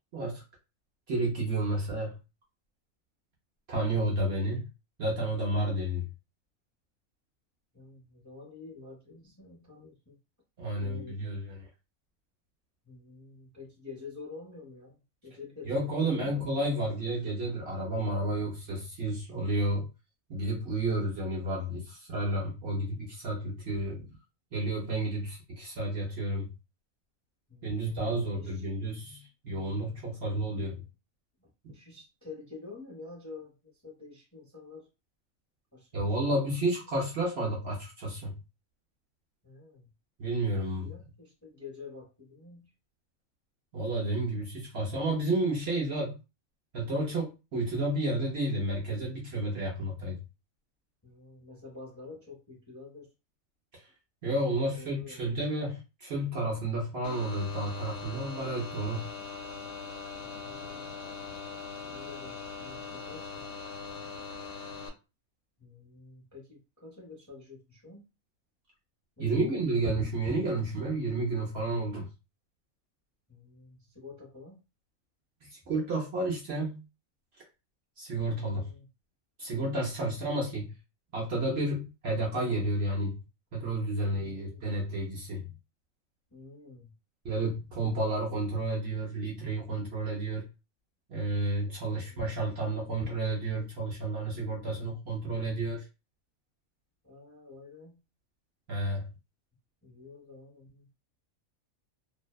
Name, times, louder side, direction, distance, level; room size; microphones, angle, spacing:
voice 1, 1.1-2.2 3.7-4.6 5.0-6.0 10.6-11.7 15.7-19.9 20.3-24.1 24.5-26.5 27.6-30.8 35.9-38.4 40.2-40.9 43.7-46.2 46.7-50.2 54.2-59.1 69.2-72.1 75.5-76.8 78.0-78.7 79.4-80.7 81.1-83.2 83.5-85.5 87.2-90.5 91.1-95.8 98.7-99.1, right 1 dB, 60° right, 0.8 m, -31 dB
voice 2, 7.7-10.2 10.8-11.2 12.8-15.0 15.2-16.6 27.5-27.7 28.1-28.7 31.4-34.9 35.7-36.5 39.4-39.9 40.8-42.6 47.0-47.2 51.0-53.1 54.6-55.4 60.2-60.9 61.8-63.4 65.6-68.0 69.2-69.7 73.3-74.6 78.3-78.9 84.2-84.7 86.3-86.9 91.9-92.2 97.0-97.9 99.8-101.0, left 4 dB, 20° left, 0.5 m, -48 dB
sound 1, 57.0-64.9, left 5 dB, 65° left, 0.9 m, -41 dB
2.6 x 2.1 x 2.3 m
omnidirectional pair, 1.5 m